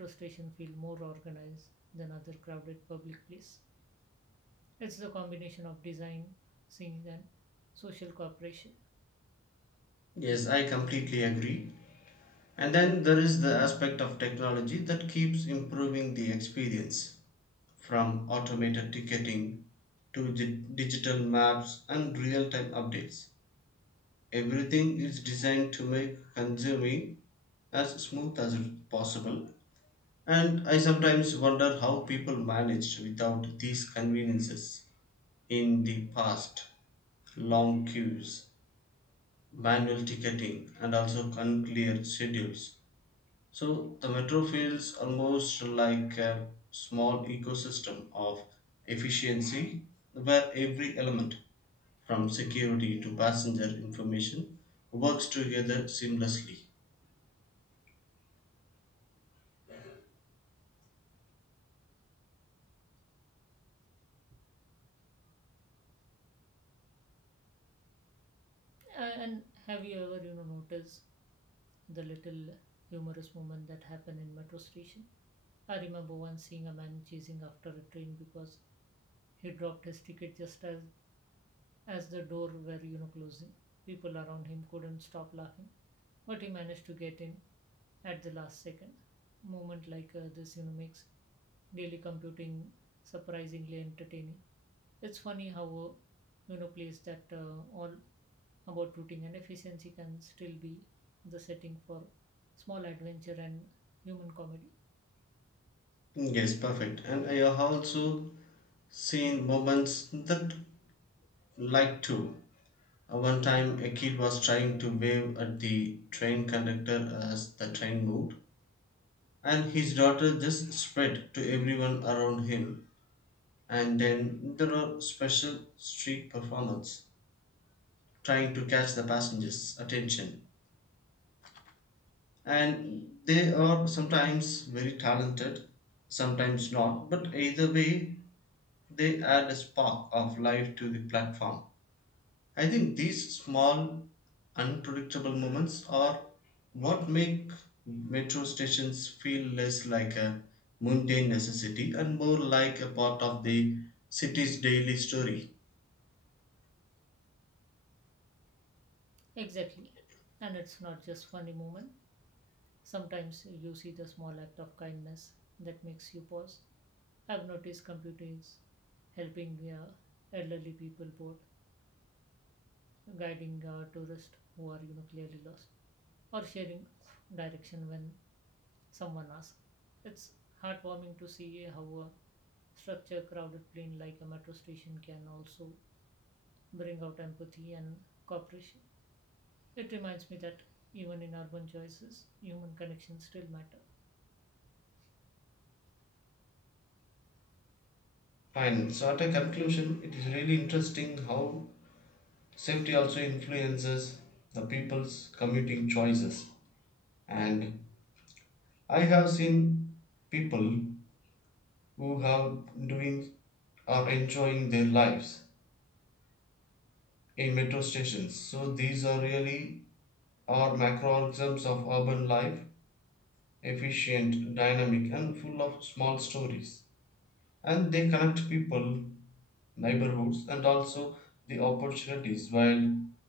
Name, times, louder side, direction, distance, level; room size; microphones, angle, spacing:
voice 1, 0.0-1.7 1.9-3.6 4.8-6.3 6.7-7.2 7.8-8.7 68.8-71.0 71.9-72.6 72.9-75.0 75.7-78.6 79.4-80.9 81.9-83.5 83.9-85.7 86.3-87.4 88.0-89.0 89.4-91.0 91.7-92.7 93.1-94.4 95.0-96.0 96.5-98.0 98.7-100.8 101.2-102.1 102.7-103.7 104.0-104.7 159.4-159.9 160.4-161.9 162.9-165.3 165.6-166.6 167.3-168.6 169.1-170.0 170.3-171.4 173.1-174.3 174.6-175.6 176.3-178.1 178.9-179.5 180.0-182.1 182.8-185.8 186.7-188.7 189.8-190.7 190.9-193.8 202.7-202.9, right 2 dB, 35° right, 0.4 m, -45 dB
voice 2, 10.2-11.9 12.6-17.1 17.8-19.6 20.1-23.2 24.3-27.2 27.7-29.5 30.3-34.8 35.5-36.7 37.4-38.4 39.5-42.7 43.5-48.4 48.9-49.9 50.1-51.4 52.1-54.6 54.9-56.6 59.7-60.0 106.2-108.4 108.9-110.7 111.6-112.4 113.1-118.4 119.4-122.8 123.7-127.0 128.2-130.4 132.4-135.7 136.1-138.2 138.9-141.7 142.6-144.0 144.6-146.3 146.7-150.5 150.8-153.9 154.1-155.5 198.5-201.7 202.6-204.2 204.5-206.5 207.3-207.9 208.9-209.9 210.3-211.0 212.0-213.3 213.9-215.4 217.4-219.8 220.5-222.7 223.6-226.8 227.6-229.2 229.8-233.1, left 3 dB, 40° left, 0.4 m, -31 dB
4.0 x 2.1 x 2.6 m
head